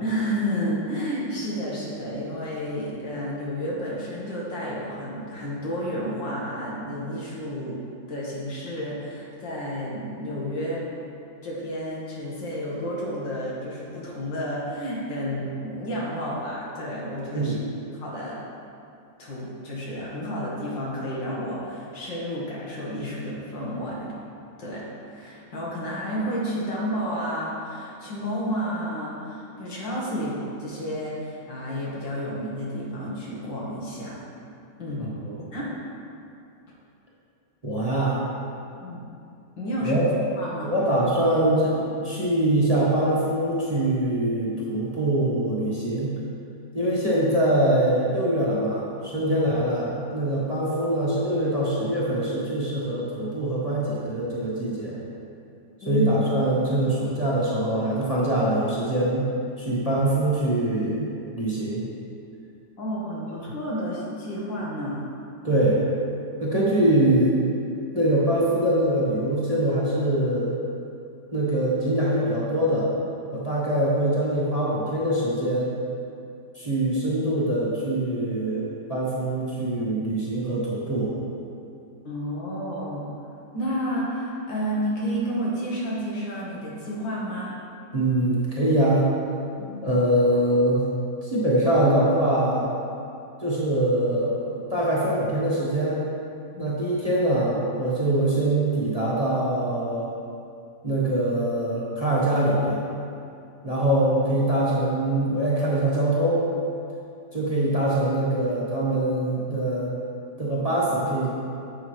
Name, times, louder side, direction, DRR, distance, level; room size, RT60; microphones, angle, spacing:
voice 1, 0.0-7.8 8.1-10.8 11.4-17.6 17.9-18.4 19.2-24.1 24.6-34.2 34.8-35.1 35.4-35.7 38.8-39.0 39.6-40.0 40.4-40.7 55.8-56.1 62.8-65.0 82.0-83.1 83.5-87.5 89.6-89.8, equal, 80° left, -5 dB, 2.4 m, -31 dB
voice 2, 35.0-35.4 37.6-38.2 39.8-40.1 40.7-46.1 46.7-55.0 55.9-59.3 59.6-61.8 65.4-65.8 66.4-67.4 67.9-70.6 71.3-72.9 73.3-75.8 76.5-81.1 87.9-89.1 89.8-90.8 91.2-92.7 93.4-96.0 96.6-100.1 100.8-102.8 103.6-106.4 107.3-109.9 110.4-111.3, right 1 dB, 25° right, -7 dB, 1.2 m, -23 dB
10.0 x 7.5 x 3.3 m, 2.5 s
omnidirectional pair, 2.0 m